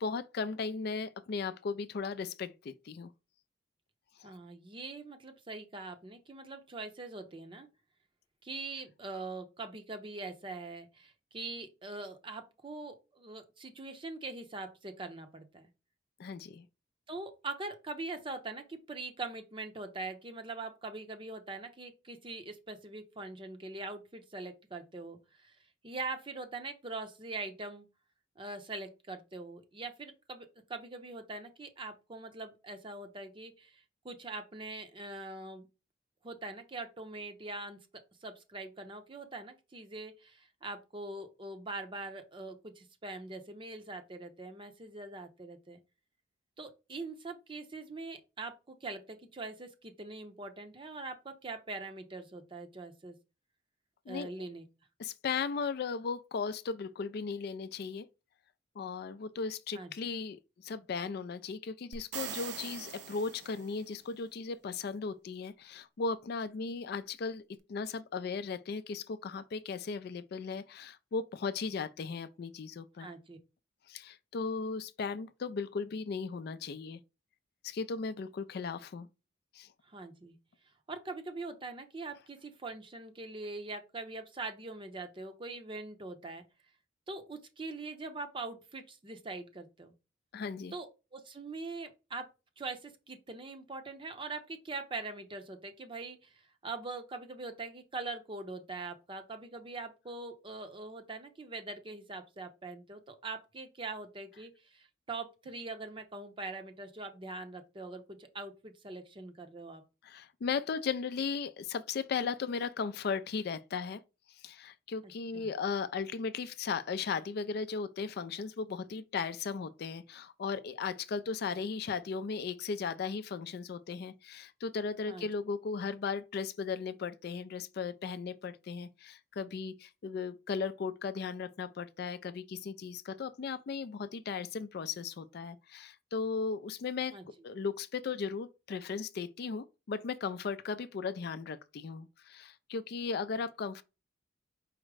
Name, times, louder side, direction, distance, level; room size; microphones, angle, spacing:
voice 1, 0.0-3.1 4.2-4.3 16.2-16.7 54.1-54.3 55.0-58.1 58.8-67.4 67.7-73.1 73.9-77.0 77.6-79.1 79.5-79.7 90.3-90.7 110.0-114.0 114.4-137.2 137.4-143.8, left 5 dB, 55° left, 0.4 m, -36 dB
voice 2, 4.2-7.7 8.4-15.7 17.1-25.6 25.8-27.9 28.4-35.7 36.2-37.8 38.2-45.8 46.6-53.2 54.1-54.6 59.7-59.9 73.0-73.4 79.9-80.4 80.9-86.4 87.1-89.9 90.7-92.2 92.6-109.8 115.0-115.5 125.1-125.2 137.1-137.2, right 3 dB, 25° right, 0.7 m, -43 dB
sound 1, 61.9-64.0, right 8 dB, 65° right, 0.6 m, -43 dB
4.8 x 2.1 x 4.7 m
head